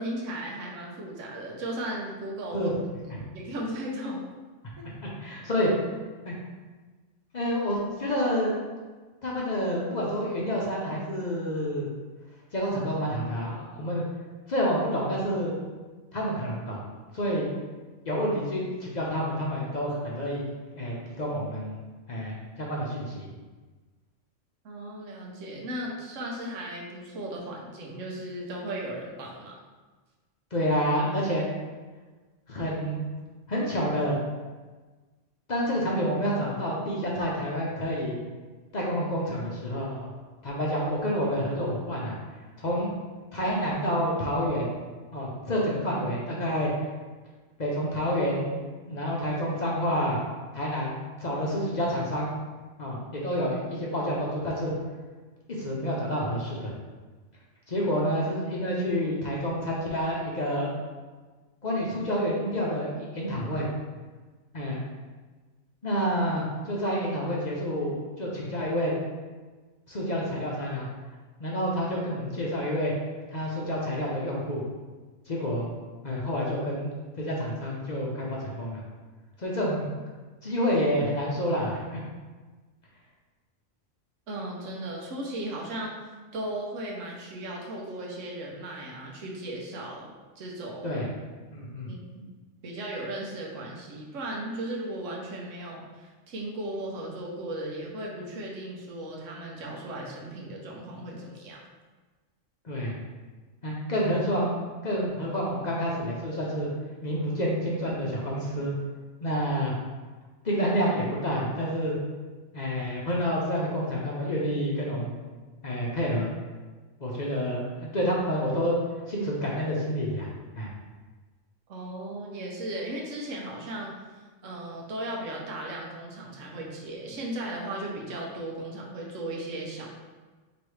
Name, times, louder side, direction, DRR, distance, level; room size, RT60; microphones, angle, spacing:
voice 1, 0.0-2.7 3.0-4.2 4.8-4.9 24.6-29.6 84.3-86.1 86.3-91.0 91.9-92.3 92.6-101.6 121.7-129.9, right 1 dB, 80° right, -2 dB, 1.2 m, -36 dB
voice 2, 5.2-5.7 6.2-6.3 7.3-8.6 9.2-11.9 12.5-14.0 14.5-15.5 16.1-16.8 17.1-17.5 18.0-20.4 20.7-21.8 22.1-23.3 30.5-31.4 32.5-33.1 33.5-34.2 35.5-38.1 38.7-40.1 40.4-42.1 42.6-42.9 43.3-44.8 45.1-46.7 47.6-48.6 48.9-50.2 50.5-52.3 52.8-54.7 55.5-56.7 57.7-60.7 61.6-63.7 64.5-64.8 65.8-68.9 69.9-70.9 71.4-72.9 73.3-74.6 75.3-75.7 76.0-78.8 79.4-79.8 80.4-82.0 90.8-91.1 91.5-91.9 102.6-102.9 103.6-104.6 104.8-106.7 107.0-108.7 109.2-109.7 110.4-112.0 112.5-115.2 115.6-116.3 117.0-118.8 119.1-120.3 120.5-120.7, equal, 45° left, -4 dB, 0.6 m, -28 dB
4.7 x 3.0 x 3.1 m, 1.3 s
omnidirectional pair, 1.3 m